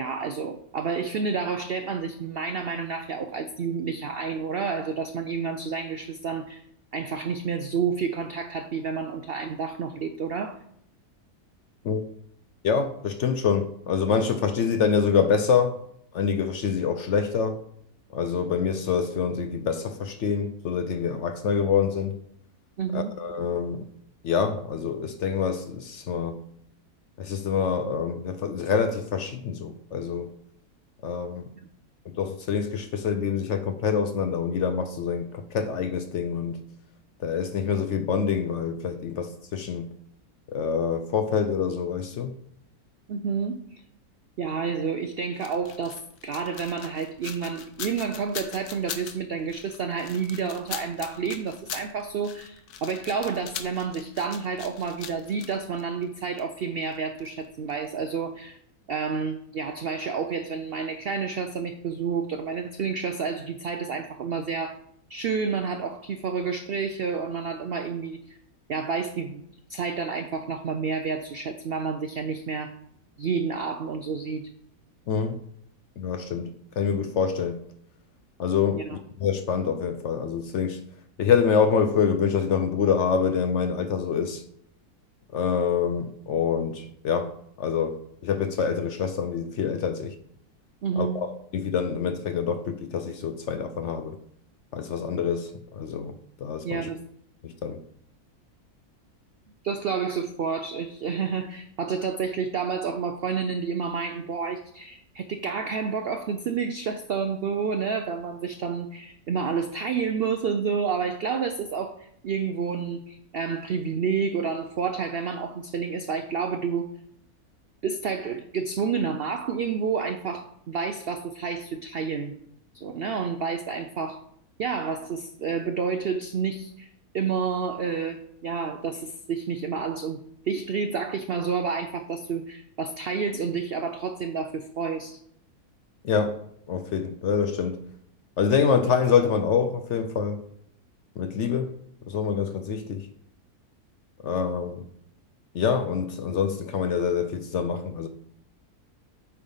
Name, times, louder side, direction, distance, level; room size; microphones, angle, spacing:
voice 1, 0.0-6.6 6.9-10.6 22.8-23.1 31.6-31.7 43.1-43.8 44.4-58.6 58.9-64.8 65.1-68.4 68.7-69.4 69.7-72.8 73.2-74.4 78.7-79.0 90.8-91.2 96.6-97.0 99.6-116.9 117.8-122.3 122.7-124.2 124.6-135.2, right 6 dB, 75° right, 0.5 m, -29 dB
voice 2, 12.6-15.8 16.1-17.6 18.1-22.2 22.9-23.8 24.2-26.4 27.2-30.3 31.0-31.4 32.1-36.6 37.2-39.9 40.5-42.4 75.1-75.4 76.0-77.6 78.4-80.8 81.2-84.4 85.3-87.3 87.6-90.2 91.0-94.2 94.7-96.9 97.4-97.8 136.0-136.4 136.7-137.8 138.4-140.4 141.2-141.7 142.0-143.1 144.2-144.8 145.5-148.1, left 6 dB, 65° left, 0.7 m, -26 dB
sound 1, 45.4-57.5 57.7-57.8, left 8 dB, 85° left, 1.3 m, -40 dB
8.5 x 3.5 x 5.4 m
omnidirectional pair, 1.6 m